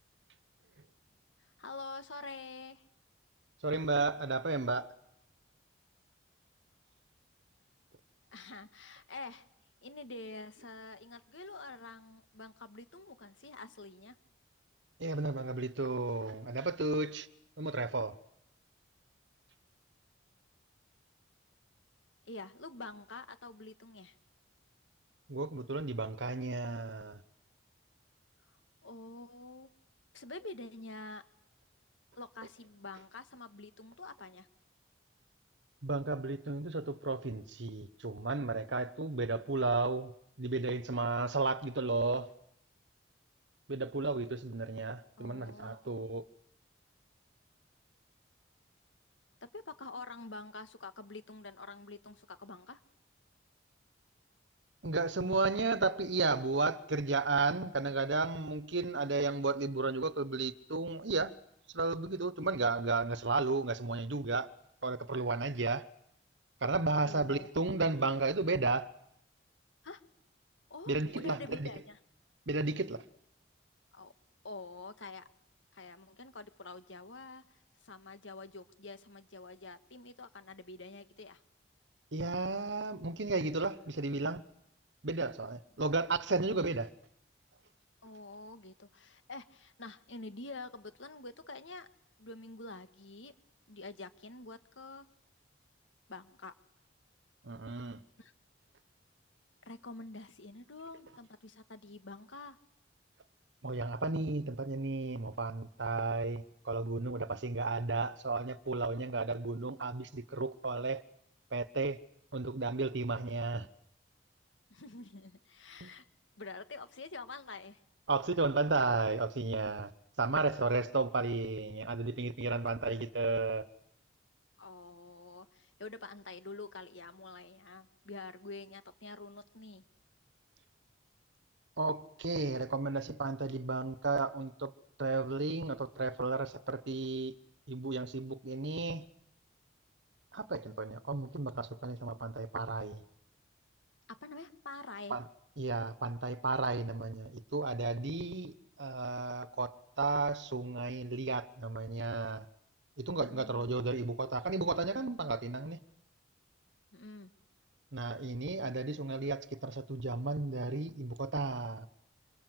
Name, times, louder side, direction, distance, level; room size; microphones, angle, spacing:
voice 1, 1.6-2.8 8.3-9.5 9.8-14.2 22.3-24.2 28.8-29.7 30.1-31.2 32.2-34.5 45.2-45.8 49.4-52.8 67.0-67.5 69.8-70.0 70.7-72.0 73.9-74.1 74.4-75.2 75.7-77.4 77.8-81.4 88.0-91.9 92.2-93.4 93.7-95.1 96.1-96.5 98.2-98.3 99.7-102.6 114.7-116.1 116.4-117.8 124.6-129.8 144.1-145.2 153.1-153.7 156.9-157.3, left 3 dB, 90° left, 1.8 m, -47 dB
voice 2, 3.6-4.9 15.0-17.3 17.6-18.2 25.3-27.2 35.8-40.1 40.4-42.3 43.7-46.2 54.8-61.3 61.7-64.5 64.8-65.9 66.6-68.9 70.9-71.7 72.5-73.0 82.1-84.4 85.0-86.9 97.4-98.0 103.6-111.0 111.5-112.0 112.3-113.7 115.8-115.9 118.1-119.9 120.2-123.6 131.8-134.7 135.0-137.3 137.7-139.0 140.3-143.0 145.1-145.2 145.6-152.5 153.0-155.8 157.9-161.9, right 3 dB, 75° right, 1.2 m, -33 dB
27.0 x 27.0 x 8.0 m
head